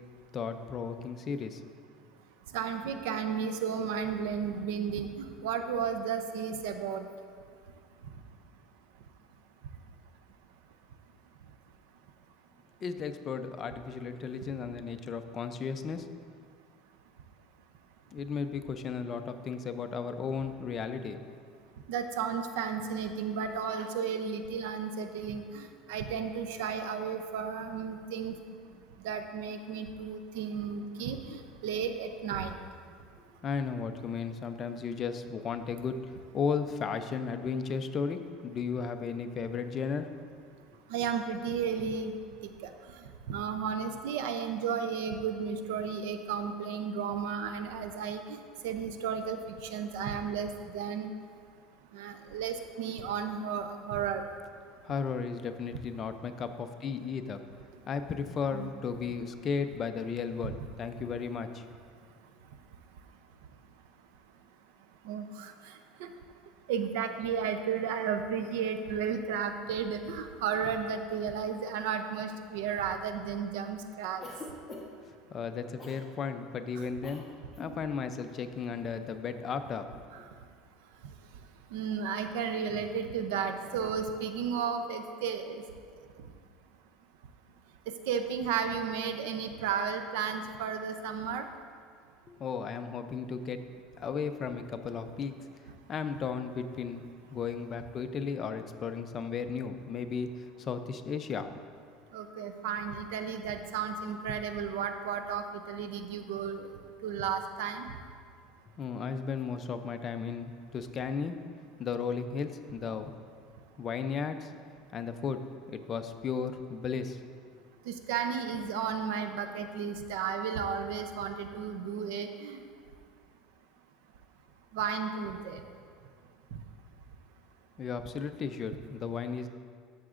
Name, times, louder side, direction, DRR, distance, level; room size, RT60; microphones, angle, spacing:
voice 1, 0.3-1.6 12.8-16.1 18.1-21.2 33.4-40.1 54.8-57.4 57.9-61.7 75.3-77.2 77.6-79.9 80.2-80.3 92.3-93.6 94.0-95.4 95.9-97.0 97.3-101.5 108.8-111.4 111.8-113.1 113.8-114.5 114.9-115.4 115.7-117.2 127.8-129.5, left 6 dB, 30° left, 8 dB, 0.4 m, -35 dB
voice 2, 2.5-7.0 21.9-28.3 29.0-32.5 40.9-42.2 43.3-48.4 48.6-49.4 49.7-51.1 51.9-54.2 58.5-58.7 65.0-65.5 66.0-66.1 66.7-74.2 81.7-85.6 87.9-91.4 102.1-106.7 107.0-107.9 117.9-122.6 124.7-125.6 126.5-126.6, right 7 dB, 85° right, 8 dB, 0.5 m, -33 dB
Cough, 74.2-75.1 75.8-76.0 77.0-77.3 77.5-77.8, left 2 dB, 10° left, 1.2 m, -44 dB
12.5 x 7.0 x 2.5 m, 2.1 s
cardioid pair, 140°, 0 cm